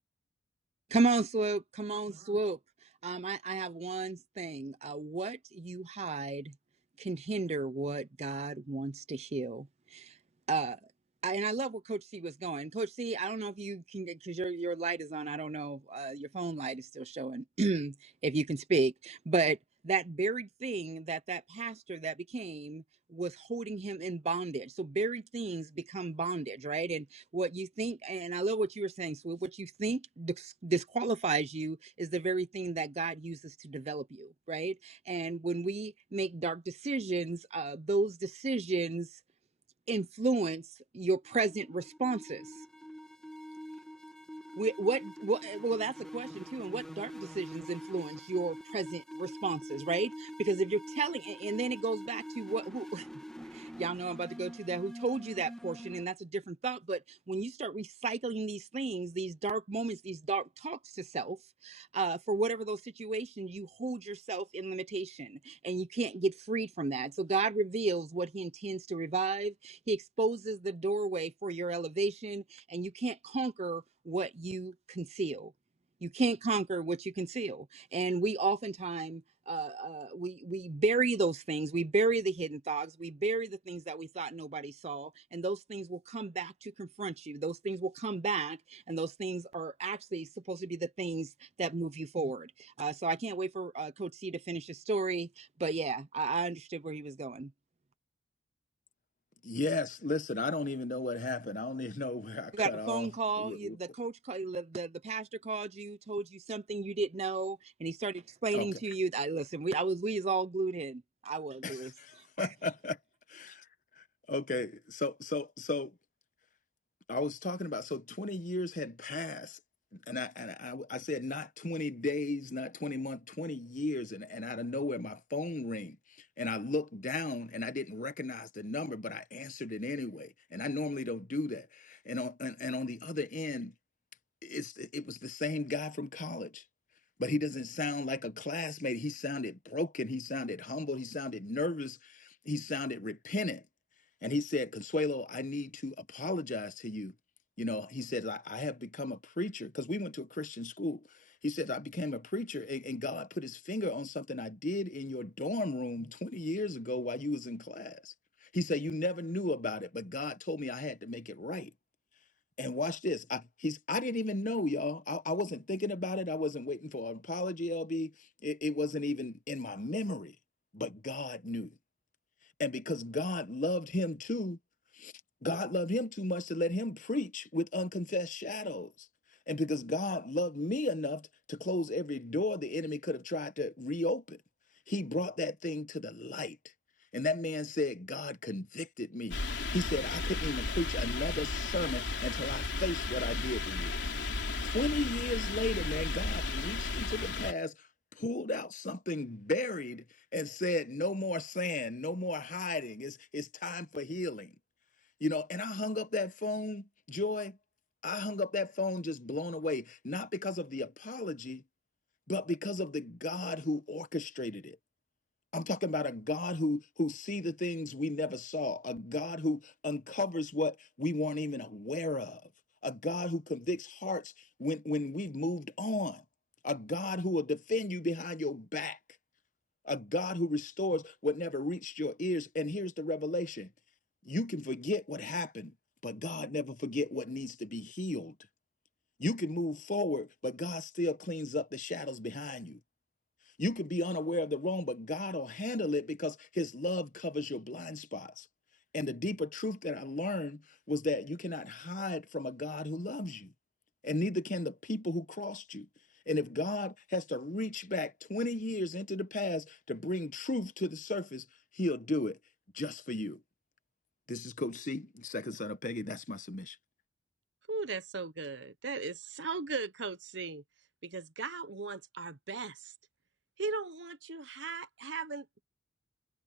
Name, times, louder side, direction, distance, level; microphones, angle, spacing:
voice 1, 0.9-6.5 7.0-10.2 10.5-10.8 11.2-19.6 19.8-22.8 23.1-39.2 39.9-42.6 44.6-53.1 53.5-75.5 76.0-97.5 102.5-111.9 112.2-112.5, right 3 dB, 35° right, 0.5 m, -33 dB
sound 1, 41.3-56.0, equal, 5° left, 1.3 m, -46 dB
voice 2, 99.4-103.1 103.4-103.8 108.5-108.8 111.6-113.0 113.3-113.6 114.0-115.9 117.1-119.6 119.9-126.0 126.4-133.7 134.4-136.6 137.2-143.6 144.2-147.1 147.6-151.0 151.4-158.1 158.4-161.7 162.6-168.1 168.4-170.3 170.7-171.7 172.6-174.6 174.9-175.1 175.4-179.1 179.5-184.4 184.9-186.6 187.1-189.4 189.7-194.0 194.6-197.7 198.1-200.0 200.3-204.5 205.2-207.6 208.0-211.6 212.3-214.8 215.5-222.4 222.8-224.3 224.6-226.2 226.6-229.0 229.8-233.7 234.2-235.7 236.0-238.4 239.2-242.8 243.6-248.5 248.9-250.6 250.9-253.5 254.0-255.9 256.3-261.4 261.7-262.4 262.7-263.4 264.3-266.8, left 2 dB, 40° left, 1.0 m, -34 dB
sound 2, 189.3-197.5, left 3 dB, 70° left, 3.5 m, -34 dB
voice 3, 267.7-270.6 271.0-272.9 273.6-275.6, right 4 dB, 75° right, 1.0 m, -38 dB
head